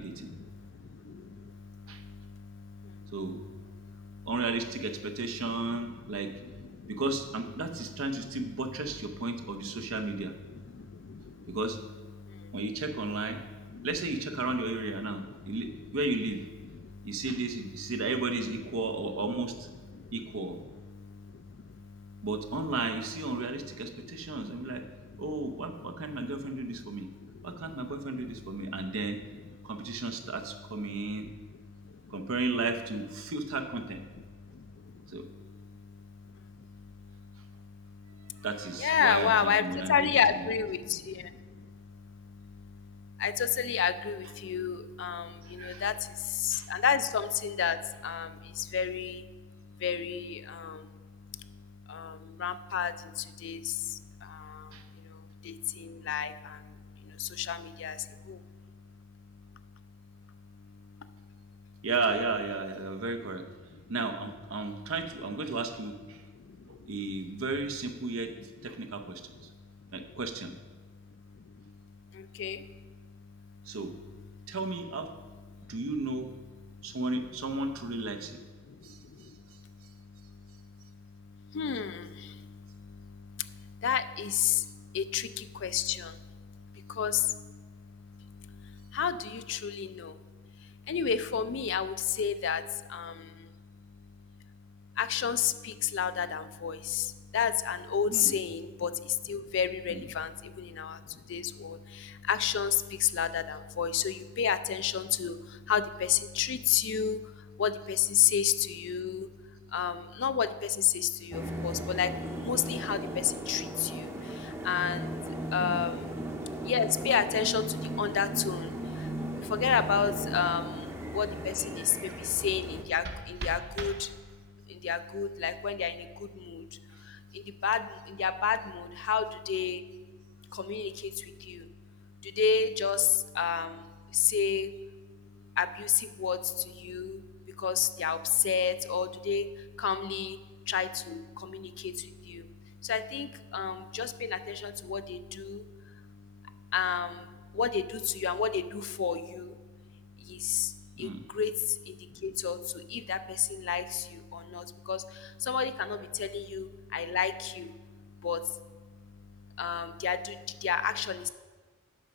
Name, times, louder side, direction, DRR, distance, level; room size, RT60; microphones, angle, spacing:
voice 1, 0.0-4.3 5.7-5.8 6.2-7.0 9.8-9.9 10.5-11.6 12.2-12.6 13.7-13.9 15.3-15.9 16.8-17.5 19.9-20.1 20.9-22.3 23.9-24.2 24.5-24.8 25.1-25.3 26.5-26.7 27.1-28.3 29.6-29.7 31.2-31.3 31.7-32.2 34.3-38.5 38.8-58.8 59.3-59.5 60.5-61.7 66.4-67.1 68.4-68.5 69.0-69.1 69.4-69.9 71.1-73.8 74.3-74.5 75.5-75.7 76.7-77.0 78.2-78.3 78.6-94.1 95.0-116.2 116.4-124.1 124.7-129.9 130.5-131.7 132.2-134.7 135.1-149.6 150.2-161.3, left 8 dB, 60° left, 13 dB, 0.4 m, -32 dB
voice 2, 3.1-3.4 4.3-6.3 6.9-10.3 11.5-11.8 12.5-13.4 13.8-16.4 17.0-19.7 20.1-20.6 22.2-24.8 25.2-27.1 27.4-29.2 29.6-31.3 32.1-34.0 35.1-35.2 38.4-40.5 45.4-45.8 46.5-46.7 54.7-54.8 61.8-63.4 63.9-66.2 66.7-68.3 68.6-69.5 69.9-70.5 73.7-73.9 74.5-75.1 75.7-76.3 76.8-78.4 78.8-79.3 98.1-98.4 99.9-100.0 115.6-115.9 120.2-120.3 151.0-151.2, right 3 dB, 90° right, 6 dB, 0.8 m, -34 dB
sound 1, 111.3-122.8, right 1 dB, 10° right, 0.6 m, -37 dB
sound 2, 122.6-124.6, right 2 dB, 55° right, 0.9 m, -41 dB
9.0 x 5.9 x 5.3 m, 1.4 s
head